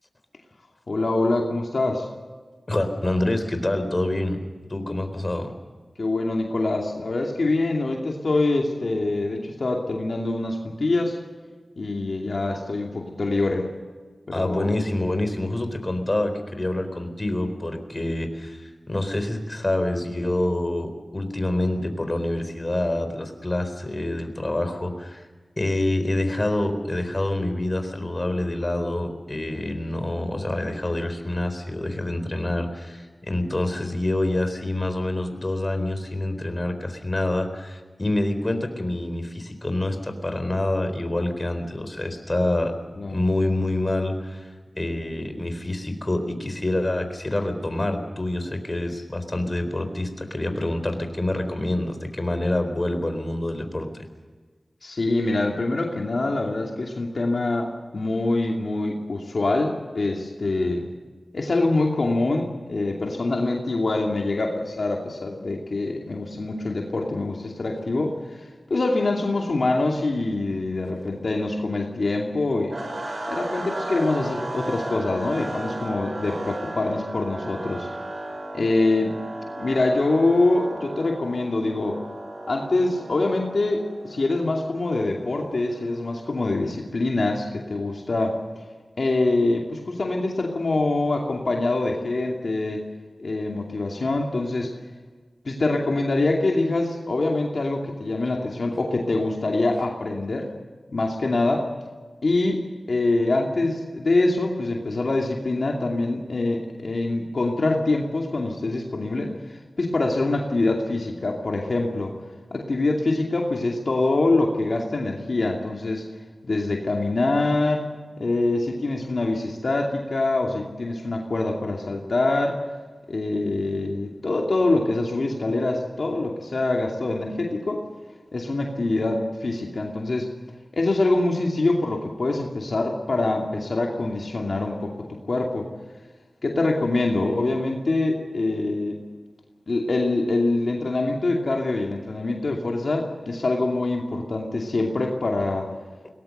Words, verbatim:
Hola, hola, ¿cómo estás? Juan Andrés, ¿qué tal? ¿Todo bien? ¿Tú cómo has pasado? Qué bueno, Nicolás. La verdad es que bien, ahorita estoy, este, de hecho estaba terminando unas juntillas y ya estoy un poquito libre, Ah, pero buenísimo, buenísimo. Justo te contaba que quería hablar contigo porque no sé si sabes, yo últimamente por la universidad, las clases, el trabajo, eh, he dejado, he dejado mi vida saludable de lado. Eh, no, o sea, he dejado de ir al gimnasio, dejé de entrenar. Entonces llevo ya así más o menos dos años sin entrenar casi nada. Y me di cuenta que mi, mi físico no está para nada igual que antes, o sea, está claro. muy, muy mal, eh, mi físico, y quisiera, quisiera retomar. Tú, yo sé que eres bastante deportista, quería preguntarte qué me recomiendas, de qué manera vuelvo al mundo del deporte. Sí, mira, primero que nada, la verdad es que es un tema muy, muy usual. Este, es algo muy común. Eh, personalmente igual me llega a pasar, a pesar de que me gusta mucho el deporte, me gusta estar activo. Pues al final somos humanos y de repente nos come el tiempo y de repente pues queremos hacer otras cosas, ¿no? Dejamos como de preocuparnos por nosotros. Eh, mira, yo, yo te recomiendo, digo, antes, obviamente, si eres más como de deportes, si eres más como de disciplinas, que te gusta, eh, pues justamente estar como acompañado de gente, eh, motivación, entonces, pues te recomendaría que elijas, obviamente, algo que te llame la atención o que te gustaría aprender, más que nada. Y eh, antes de eso, pues empezar la disciplina, también eh, encontrar tiempos cuando estés disponible, pues para hacer una actividad física, por ejemplo. Actividad física, pues es todo lo que gasta energía, entonces, desde caminar, eh, si tienes una bici estática o si tienes una cuerda para saltar, eh, todo, todo lo que sea subir escaleras, todo lo que sea gasto energético, es una actividad física. Entonces, eso es algo muy sencillo por lo que puedes empezar para empezar a condicionar un poco tu cuerpo. ¿Qué te recomiendo? Obviamente, eh, el, el entrenamiento de cardio y el entrenamiento de fuerza es algo muy importante siempre para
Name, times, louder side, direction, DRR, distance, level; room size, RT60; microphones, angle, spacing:
voice 1, 0.9-2.1 6.0-11.2 11.8-13.7 14.3-14.7 43.0-43.3 54.8-60.9 61.3-72.8 73.3-77.9 78.5-79.2 79.6-82.0 82.5-88.4 89.0-92.8 93.2-94.7 95.4-100.5 100.9-101.7 102.2-112.1 112.5-116.1 116.4-117.9 118.2-122.6 123.1-127.8 128.3-130.3 130.7-135.7 136.4-139.0 139.7-145.7, left 2 dB, 70° left, 0 dB, 2.6 m, -24 dB
voice 2, 2.7-4.4 4.7-5.5 14.3-25.3 25.6-42.7 43.1-44.5 44.8-53.9, left 1 dB, 35° left, 7 dB, 4.0 m, -26 dB
sound 1, 72.7-86.8, right 1 dB, 60° right, 5.0 m, -35 dB
21.5 x 19.5 x 6.7 m, 1.4 s
cardioid pair, 45°, 0 cm